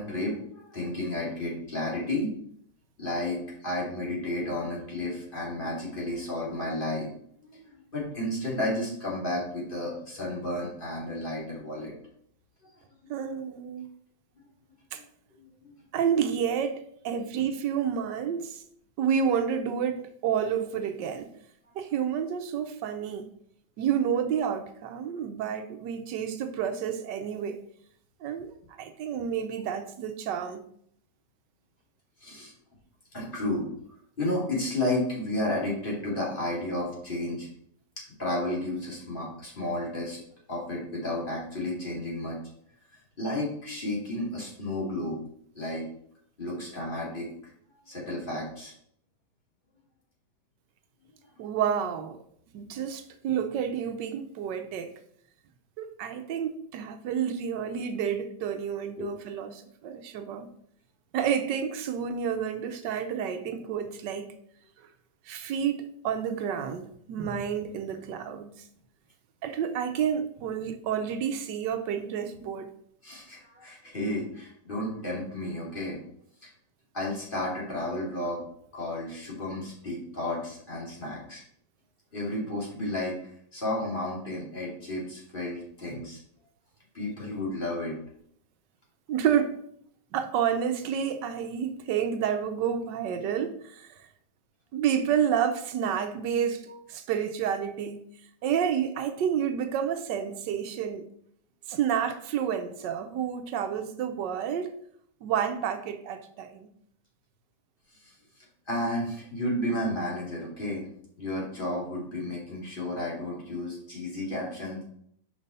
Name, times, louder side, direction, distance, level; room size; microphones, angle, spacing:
voice 1, 0.0-2.3 3.0-7.1 7.5-7.7 7.9-11.9 14.9-15.0 15.6-15.7 32.2-32.5 33.1-33.7 34.2-37.5 38.2-40.2 40.5-42.4 43.2-45.2 45.5-45.8 46.4-47.3 47.9-48.7 73.0-76.0 76.4-76.5 76.9-78.4 78.7-81.4 82.1-83.2 83.5-86.2 86.9-88.0 108.7-110.9 111.2-114.8, left 1 dB, 30° left, 2.2 m, -32 dB
voice 2, 13.1-13.9 14.9-15.0 15.9-16.8 17.0-18.6 19.0-21.3 21.8-23.3 23.8-27.6 28.2-30.6 51.4-52.2 52.5-54.9 55.8-60.5 61.1-64.3 65.3-68.5 69.4-72.7 85.9-86.0 89.1-89.6 90.1-93.9 94.7-98.0 98.4-101.1 101.7-104.8 105.2-106.7, right 8 dB, 85° right, 1.3 m, -29 dB
5.3 x 5.3 x 4.1 m
omnidirectional pair, 1.9 m